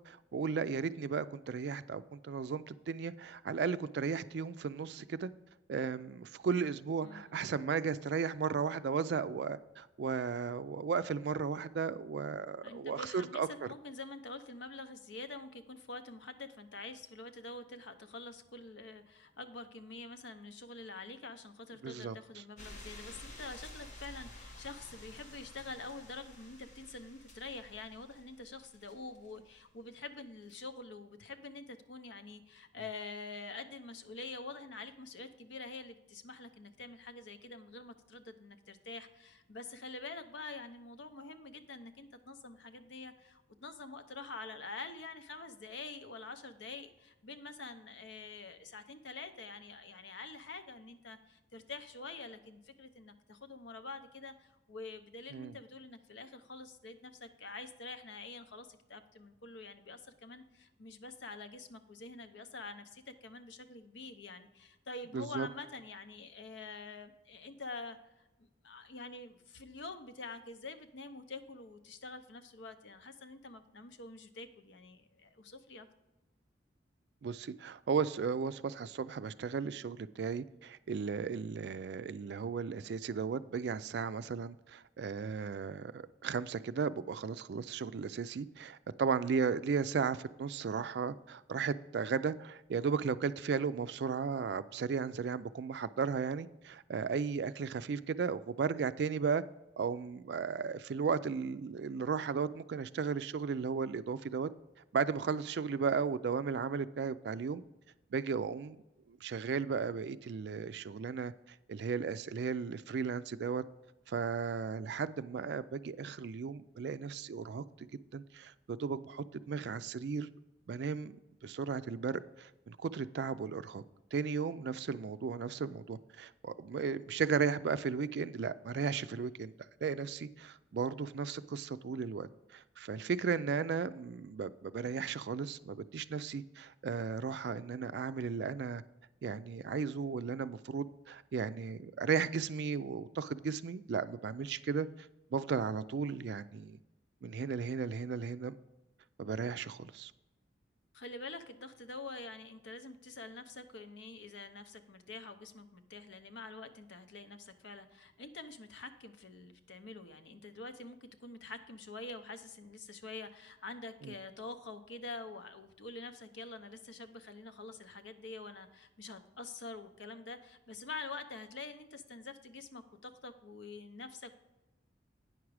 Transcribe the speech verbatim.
وأقول لأ يا ريتني بقى كنت ريّحت أو كنت نظّمت الدنيا، على الأقل كنت ريّحت يوم في النُص كده آمم، في كل أسبوع، إمم. أحسن ما آجي أستريّح مرّة واحدة وأزهق و و وأقفل مرّة واحدة و أنت وخسرت بيستنفذك أكتر. ممكن زي ما أنت قُلت المبلغ الزيادة ممكن يكون في وقت محدد، فأنت عايز في الوقت دوّة تلحق تخلّص كل آه، أكبر كمية مثلًا من الشغل اللي عليك عشان خاطر تقدر تاخد بالضبط. المبلغ زيادة، بس أنت شكلك فعلًا شخص بيحب يشتغل أوي لدرجة إن أنت بتنسى إن أنت تريّح يعني، واضح إن أنت شخص دؤوب و وبتحب الشغل وبتحب إن أنت تكون يعني إمم. آآ قد المسؤولية، وواضح إن عليك مسؤوليات كبيرة هي اللي بتسمح لك إنك تعمل حاجة زي كده من غير ما تتردد إنك ترتاح. بس خلّي بالك بقى يعني الموضوع مهم جدًا إنك أنت تنظّم الحاجات ديّة، وتنظّم وقت راحة على الأقل يعني خمس دقايق والّا عشر دقايق بين مثلًا آآ ساعتين تلاتة يعني يعني أقل حاجة إن أنت ترتاح شوية، لكن فكرة إنك تاخدهم ورا بعض كده، وبدليل إن أنت إمم. بتقول إنك في الآخر خالص لقيت نفسك عايز تريّح نهائيًا خلاص اكتئبت من كلّه، يعني بيأثّر كمان مش بس على جسمك وذهنك، بيأثّر على نفسيتك كمان بشكل كبير يعني. طيب هو بالضبط. عامةً يعني آآ أنت م يعني في اليوم بتاعك إزاي بتنام وتاكل وتشتغل في نفس الوقت؟ يعني حاسة إن أنت ما بتنامش ومش بتاكل يعني اوصف لي أكتر. بُصّي، هو الص هو الص باصحى الصبح باشتغل الشغل بتاعي ال ال اللي هو الأساسي دوّة، باجي على الساعة مثلًا آآ خمسة كده بابقى خلاص خلّصت الشغل الأساسي، طبعًا ليّا ليّا ساعة في النُص راحة راحة غدا، يا دوبك لو كلت فيها لقمة بسرعة سريعًا، سريعًا باكون محضّرها يعني، آآ أي أكل خفيف كده وبارجع تاني بقى أقوم آآ في الوقت ال الراحة دوّة ممكن أشتغل الشغل اللي هو الإضافي دوّة. بعد ما أخلّص شغلي بقى ودوام العمل بتاعي وبتاع اليوم، باجي وأقوم شغّال بقى بقية ال الشغلانة اللي هي الأس اللي هي الfreelance دوّة، فلحد أمّا باجي آخر اليوم بالاقي نفسي أُرهقت جدًا، يا دوبك باحط دماغي على السرير بانام بسرعة البرق من كتر التعب والإرهاق. تاني يوم نفس الموضوع، نفس الموضوع، و م مش آجي أريّح بقى في الweekend لأ، ما أريّحش في الweekend، ألاقي نفسي برضه في نفس القصة طول الوقت. فالفكرة إن أنا ب ما باريّحش خالص، ما بادّيش نَفْسي آآ راحة إن أنا أعمل اللي أنا يعني عايزه واللي أنا المفروض يعني أريّح جسمي وطاقة جسمي، لأ ما باعملش كده، بافضل على طول يعني من هنا لهنا، لهنا، لهنا، ما باريّحش خالص. خلّي بالك الضغط دوّة يعني أنت لازم تسأل نَفْسك إن إيه، إذا نَفْسك مرتاحة وجسمك مرتاح، لإن مع الوقت أنت هتلاقي نَفْسك فعلًا أنت مش متحكّم في اللي بتعمله، يعني أنت دلوقتي ممكن تكون متحكّم شوية وحاسس إن لسه شوية عندك إمم. آه، طاقة وكده وع وبتقول لنَفْسك يالّا أنا لسه شاب خلّيني أخلّص الحاجات ديّة وأنا مش هاتأثّر والكلام ده، بس مع الوقت هتلاقي إن أنت استنزفت جسمك وطاقتك ونَفْسك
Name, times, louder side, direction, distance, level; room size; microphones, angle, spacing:
voice 1, 0.1-5.3 5.7-13.5 21.8-22.2 55.3-55.6 65.1-65.5 77.2-99.4 99.8-104.5 104.9-107.6 108.1-108.8 109.1-111.3 111.7-113.6 114.1-117.9 118.1-120.3 120.7-121.2 121.4-123.8 124.1-129.5 129.8-138.8 139.2-144.9 145.3-146.8 147.2-148.6 149.2-150.1 164.0-164.1, right 6 dB, 65° right, 0.3 m, -35 dB
voice 2, 7.0-7.5 12.6-68.0 68.4-75.9 150.9-174.3, left 3 dB, 85° left, 0.7 m, -47 dB
sound 1, 22.6-29.5 30.5-30.6, left 1 dB, 45° left, 1.2 m, -52 dB
9.3 x 6.0 x 4.8 m
head